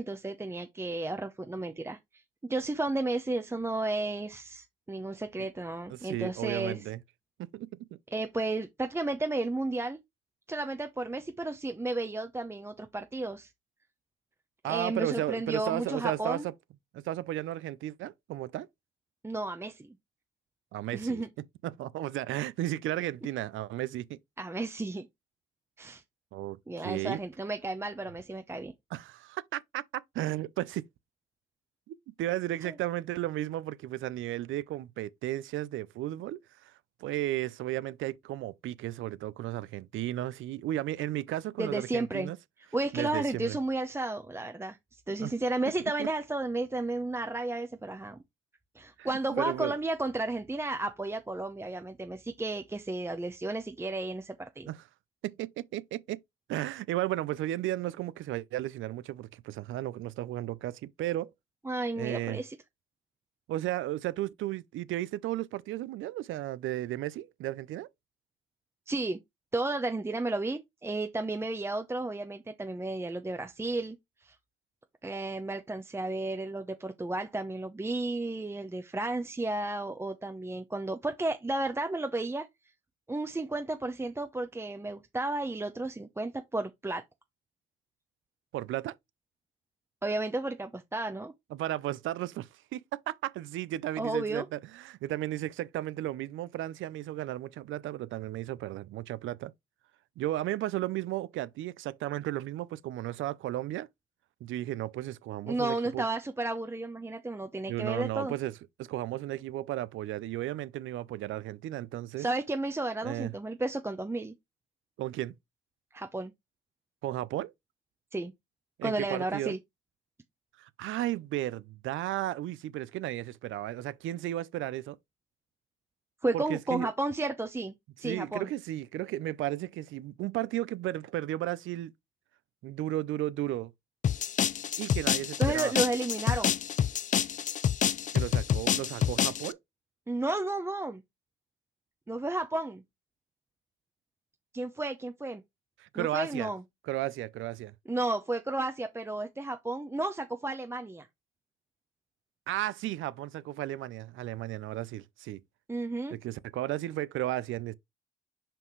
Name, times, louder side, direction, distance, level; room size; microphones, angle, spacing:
voice 1, 0.0-2.0 2.5-6.8 8.1-10.0 10.5-13.5 14.7-16.5 19.2-19.9 20.9-21.3 24.4-25.1 25.8-26.0 26.7-28.7 32.6-32.7 41.6-42.3 42.7-48.2 48.7-54.7 61.6-62.6 68.9-69.2 69.5-74.0 74.2-74.4 75.0-82.5 83.1-87.0 90.0-91.3 94.0-94.4 105.5-108.3 112.2-114.3 115.9-116.3 118.1-118.3 118.8-119.6 126.2-127.7 128.0-128.5 135.4-136.6 140.1-141.0 142.1-142.8 144.5-145.4 145.9-146.6 147.9-151.1 155.7-156.1, right 2 dB, 15° right, 0.7 m, -33 dB
voice 2, 5.9-7.0 7.4-8.0 14.6-16.5 16.9-18.7 20.7-21.2 21.6-24.2 26.3-26.6 26.8-27.2 28.9-30.9 31.9-36.7 37.0-42.4 42.9-43.6 45.2-45.3 46.0-46.1 49.0-49.7 54.7-54.8 55.2-56.2 56.5-61.3 62.0-62.4 63.5-67.9 88.5-89.0 91.5-99.5 100.2-103.9 104.4-106.1 107.7-108.5 108.8-112.3 113.0-113.3 115.0-115.4 117.0-117.5 118.8-119.6 120.6-125.0 126.3-126.9 128.0-131.9 132.6-133.7 134.8-135.7 138.1-139.6 145.8-146.5 146.9-147.7 152.5-155.4 156.1-157.7, right 14 dB, 80° right, 0.5 m, -34 dB
sound 1, 134.0-139.5, left 9 dB, 40° left, 0.4 m, -28 dB
5.8 x 5.2 x 3.1 m
cardioid pair, 90°, 20 cm